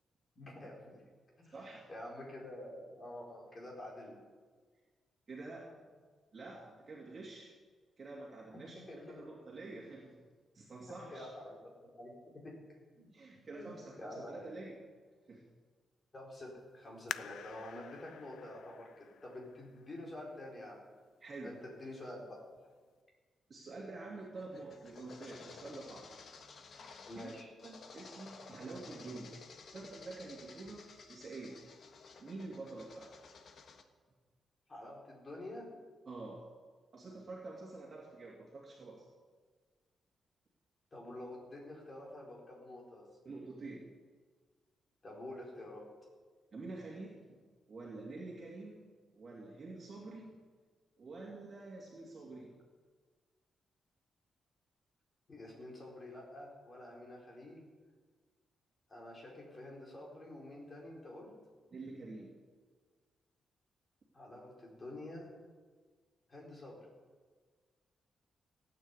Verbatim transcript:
جامد. يا صح. عم كده. اه كده اتعادلنا. كده لا، انت كده بتغش. كده ما تعادلناش، كده خدت نقطة ليا. ما يا تستنصحش. عم كده خمسة يا خمسة ثلاثة عم ليا. خمسة خمسة ثلاثة، وانا اديتك نقطة يعتبر كده. طب اد- اديني سؤال تاني يا عم. حلو. انت اديني سؤال بقى. السؤال ده يا عم بثلاث نقط، ما تنساش السؤال ده صعب. في ماشي. بطل اسمه حلاوة الدنيا، البطل ده كان بطولة نسائية. مين البطلة بتاعته؟ حرمت الدنيا. اه، اصل انت اتفرجت على المسلسل هتعرف تجاوب، ما اتفرجتش خلاص. طب ولو اديتني اختيارات هيبقى بكام نقطة بس؟ بنقطتين. طب قول اختيارات. أمينة خليل، ولا نيلي كريم، ولا هند صبري، ولا ياسمين صبري؟ ياسمين صبري لأ، ولا أمينة خليل. أنا شاكك في هند صبري، ومين تاني أنت قلت؟ نيلي كريم. حلاوة الدنيا. هند صبري.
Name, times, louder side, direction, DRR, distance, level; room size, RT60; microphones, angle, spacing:
voice 1, 0.4-1.0 1.4-1.5 1.9-4.2 8.9-9.2 11.1-11.6 11.9-12.6 12.9-13.1 13.6-14.5 16.1-20.8 21.4-22.4 27.1-27.5 34.7-35.7 40.9-43.1 45.0-45.9 55.3-57.7 58.9-61.3 64.1-65.3 66.3-66.8, left 1 dB, 25° left, -2 dB, 4.4 m, -48 dB
voice 2, 1.5-1.9 5.3-5.7 6.3-7.5 8.0-10.1 10.5-11.3 13.1-14.8 15.3-15.4 21.2-21.6 23.5-26.1 27.1-27.3 27.6-29.3 29.7-31.6 32.2-33.1 36.1-36.4 36.9-39.0 43.2-43.8 46.5-47.2 47.7-48.8 49.1-50.3 51.0-52.5 61.7-62.3, right 3 dB, 35° right, -4 dB, 2.8 m, -47 dB
sound 1, 17.1-20.5 21.1-21.2 21.8-22.2 22.6-22.7, left 10 dB, 90° left, 0.4 m, -47 dB
sound 2, 24.2-33.8, left 4 dB, 50° left, 1.2 m, -54 dB
16.5 x 9.3 x 8.2 m, 1.5 s
wide cardioid pair, 150°, 0 cm